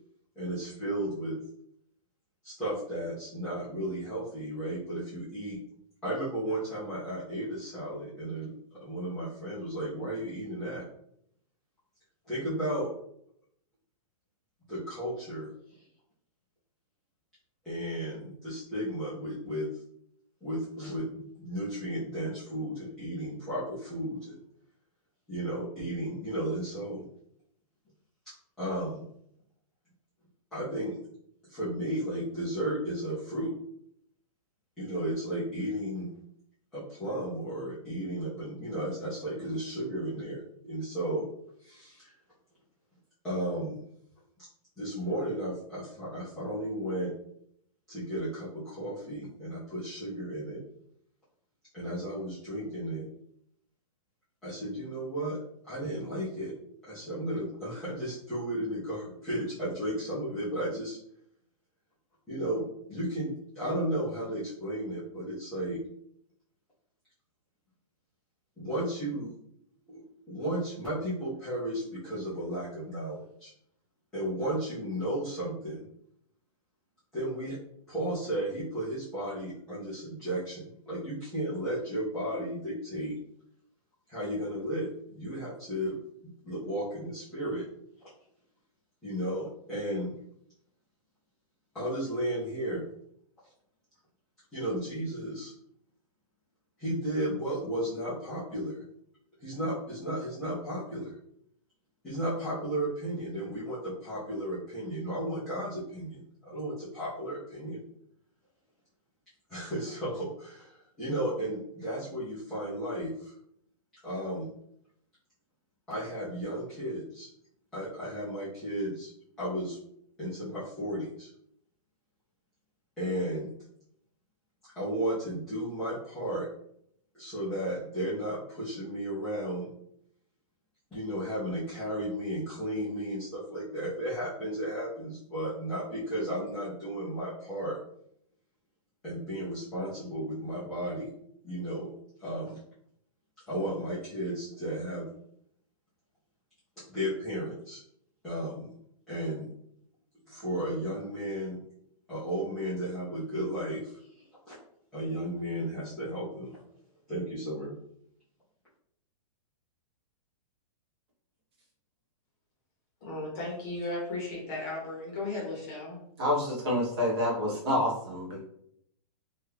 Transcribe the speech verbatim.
and it's filled with stuff that's not really healthy, right? But if you eat, I remember one time I, I ate a salad, and then one of my friends was like, why are you eating that? Think about the culture and the stigma with with with, with nutrient dense foods and eating proper foods, and, you know, eating, you know, and so um, I think for me, like, dessert is a fruit. You know, it's like eating a plum or eating a, you know, that's, that's like, because there's sugar in there. And so um, this morning I, I, I finally went to get a cup of coffee, and I put sugar in it. And as I was drinking it, I said, you know what? I didn't like it. I said, I'm gonna, I just threw it in the garbage. I drank some of it, but I just, you know, you can, I don't know how to explain it, but it's like, once you, once, my people perish because of a lack of knowledge. And once you know something, then we, Paul said he put his body under subjection. Like, you can't let your body dictate how you're gonna live. You have to walk in the spirit, you know, and I'll just land here. You know, Jesus, he did what was not popular. He's not, it's not, it's not popular. He's not popular opinion, and we want the popular opinion. No, I want God's opinion. I don't want the popular opinion. So, you know, and that's where you find life. Um, I have young kids. I, I have my kids, I was into my forties. And I want to do my part so that they're not pushing me around, you know, having to carry me and clean me and stuff like that. If it happens, it happens, but not because I'm not doing my part and being responsible with my body. You know, um, I want my kids to have their parents, um, and for a young man, an old man to have a good life, a young man has to help him. Thank you, Summer. Oh, thank you. I appreciate that, Albert. Go ahead, Lachelle. I was just going to say that was awesome.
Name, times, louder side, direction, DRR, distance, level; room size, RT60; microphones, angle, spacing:
voice 1, 0.4-1.4 2.4-5.6 6.0-10.8 12.3-12.9 14.7-15.8 17.6-19.7 20.4-24.4 25.3-27.1 28.6-29.0 30.5-31.0 31.5-33.5 34.8-36.1 36.7-41.3 41.6-42.1 43.2-43.8 44.8-47.1 47.9-50.6 51.7-53.0 54.4-55.4 55.6-56.5 56.8-61.0 62.3-63.3 63.5-65.8 68.6-69.3 69.9-70.0 70.3-73.5 74.1-75.9 77.1-77.6 77.9-83.1 84.1-86.0 86.2-87.6 88.0-88.1 89.0-90.2 91.7-92.8 94.5-95.5 96.8-98.8 99.4-101.1 102.0-107.8 109.5-113.3 114.0-114.5 115.9-117.3 117.7-119.1 119.4-119.8 120.2-121.3 123.0-123.5 124.8-126.5 127.1-129.7 130.9-137.8 139.0-141.1 141.4-141.9 142.2-142.6 143.5-145.0 146.9-147.8 148.2-148.7 149.1-149.5 150.3-151.6 152.1-154.5 154.9-156.6 157.1-157.7, right 1 dB, 5° left, -14 dB, 0.4 m, -34 dB
voice 2, 163.0-166.0, left 2 dB, 25° left, -3 dB, 0.9 m, -35 dB
voice 3, 166.2-168.4, left 1 dB, 40° right, -3 dB, 1.1 m, -28 dB
2.7 x 2.3 x 3.3 m, 0.71 s
hypercardioid pair, 180°, 19 cm